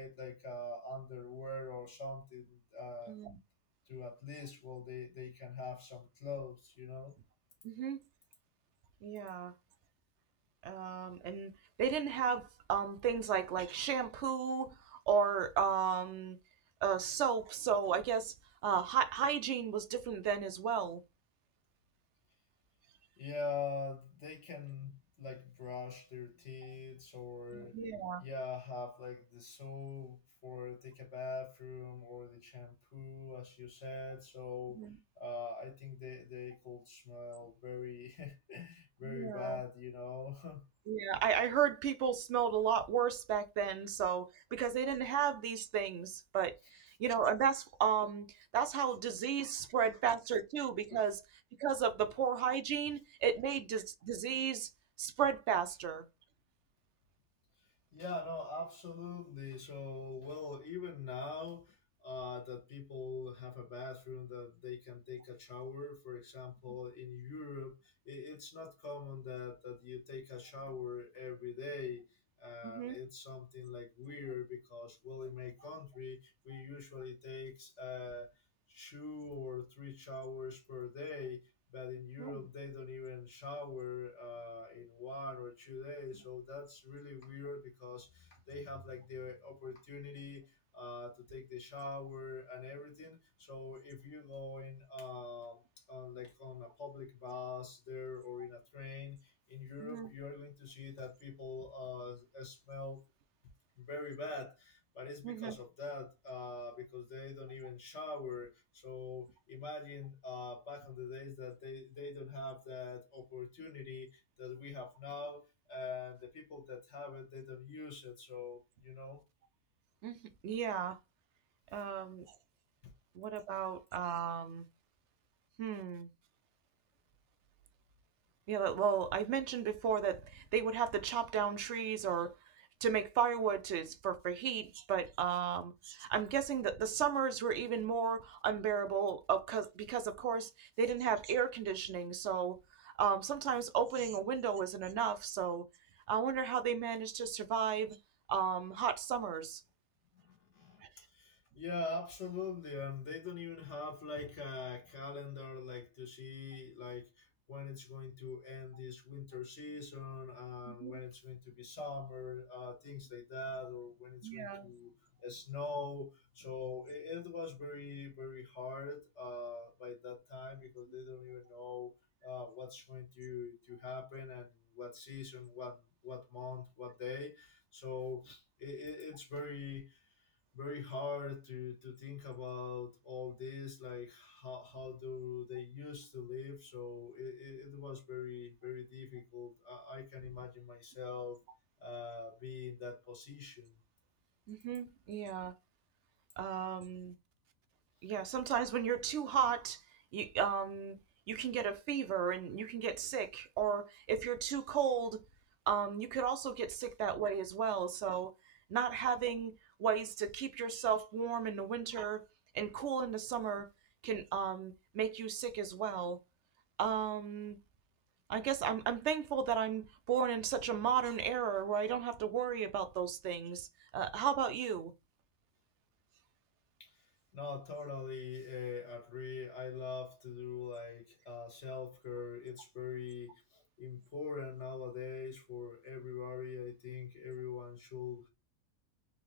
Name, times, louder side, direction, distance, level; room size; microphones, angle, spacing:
voice 1, 0.0-3.2 3.9-7.1 23.2-27.8 28.2-34.8 35.2-40.6 50.9-51.0 57.9-72.0 72.4-78.3 78.7-81.4 81.7-90.4 90.7-95.6 95.9-103.0 103.8-119.2 121.7-121.9 150.1-164.9 165.2-171.9 172.2-180.0 180.5-191.4 191.8-193.7 226.8-227.0 227.3-238.3, left 5 dB, 55° left, 1.7 m, -44 dB
voice 2, 3.1-3.4 7.6-8.0 9.0-9.5 10.6-11.5 11.8-16.4 16.8-18.3 18.6-21.0 27.5-28.2 34.8-35.0 39.0-39.6 40.9-46.5 47.0-48.3 48.5-51.2 51.6-54.7 55.0-56.0 72.6-72.9 82.2-82.4 99.8-100.1 105.2-105.6 120.0-121.0 121.7-122.3 123.2-124.7 125.6-126.1 128.5-132.3 132.8-145.7 146.1-148.0 148.3-149.6 160.7-161.0 164.2-164.7 194.5-195.5 196.4-197.2 198.0-199.8 200.1-201.0 201.3-205.2 205.7-208.3 208.7-209.5 209.8-212.2 212.5-213.7 214.0-216.2 216.8-217.6 218.3-223.7 223.9-224.9, right 8 dB, 65° right, 0.7 m, -34 dB
3.8 x 2.8 x 3.1 m
omnidirectional pair, 1.5 m